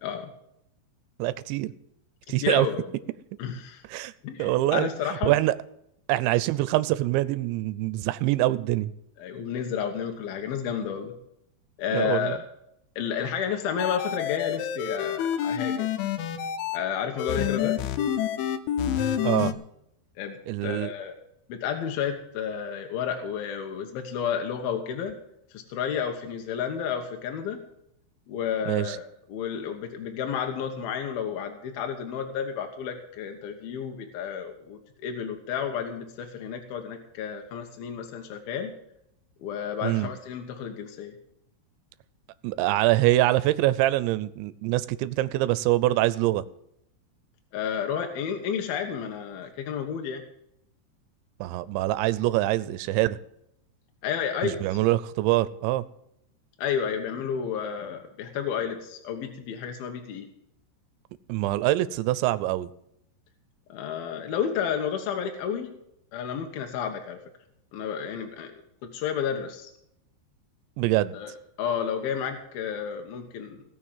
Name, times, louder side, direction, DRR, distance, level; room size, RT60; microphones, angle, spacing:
voice 1, 0.0-0.3 2.4-2.8 3.4-3.8 4.2-5.3 9.2-11.2 11.8-12.4 13.0-15.9 16.7-17.8 20.2-21.1 21.5-25.1 25.5-27.6 28.3-38.7 39.4-41.1 47.5-50.2 54.0-54.8 56.6-60.3 63.7-65.7 66.1-67.2 67.7-68.5 68.9-69.7 71.1-71.3 71.6-73.6, left 8 dB, 70° left, 4 dB, 2.6 m, -31 dB
voice 2, 1.2-1.7 2.3-2.7 3.9-4.1 4.4-4.9 5.2-5.5 6.1-8.9 11.9-12.4 19.2-19.5 20.5-20.9 28.7-29.0 39.8-40.1 42.4-46.4 51.4-53.2 54.4-55.8 61.3-62.7 70.8-71.2, right 16 dB, 80° right, 16 dB, 2.9 m, -24 dB
sound 1, 13.8-16.8 17.2-19.5, left 9 dB, 85° left, 3.2 m, -28 dB
18.0 x 6.5 x 7.4 m, 0.77 s
omnidirectional pair, 5.4 m